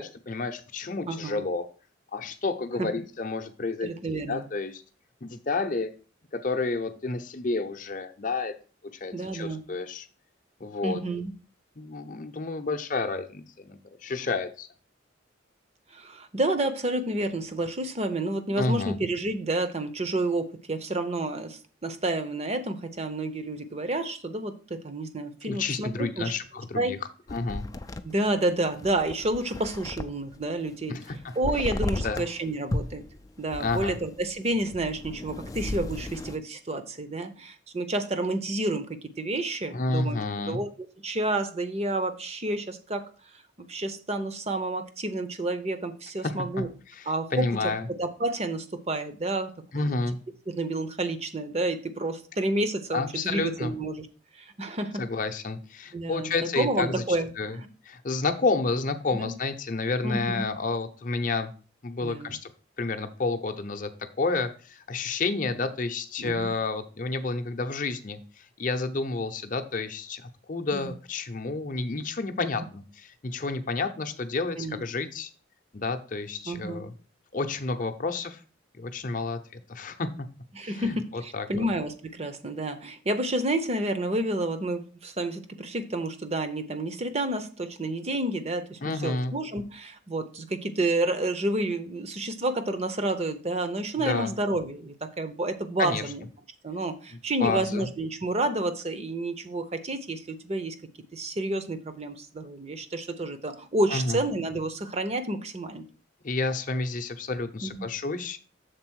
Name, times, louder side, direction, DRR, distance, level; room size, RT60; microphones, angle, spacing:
voice 1, 0.0-1.7 2.1-4.8 5.2-5.9 6.3-8.5 8.9-10.1 10.6-11.0 11.8-14.7 18.5-18.9 25.4-27.0 27.3-27.7 30.9-31.2 32.0-32.2 33.6-34.0 39.7-40.6 46.2-46.4 47.0-47.1 47.3-47.9 49.7-50.2 52.9-53.7 55.0-57.0 57.4-57.6 57.9-61.5 61.8-62.5 62.8-63.9 64.2-75.3 75.7-76.9 77.3-78.4 78.7-80.1 80.7-81.5 88.8-89.4 94.0-94.3 95.8-96.0 97.4-97.9 103.9-104.2 106.2-108.4, left 3 dB, 40° left, 7 dB, 0.7 m, -30 dB
voice 2, 1.1-1.4 2.8-2.9 3.8-4.5 9.1-9.6 10.8-11.3 15.9-26.3 26.7-27.0 28.0-31.0 31.4-33.0 33.4-40.7 41.0-43.1 43.7-46.7 47.1-47.5 48.0-49.8 50.5-54.1 54.3-55.0 55.9-57.7 59.1-59.3 60.0-60.5 62.0-62.4 66.2-66.5 70.7-70.9 74.6-74.8 76.5-76.8 80.5-96.3 96.6-100.8 101.1-105.8 107.6-107.9, right 2 dB, 30° right, 9 dB, 0.7 m, -30 dB
sound 1, 27.3-30.4 30.7-32.4 32.7-36.4, left 2 dB, 20° left, 0.3 m, -35 dB
6.7 x 4.0 x 6.2 m, 0.38 s
head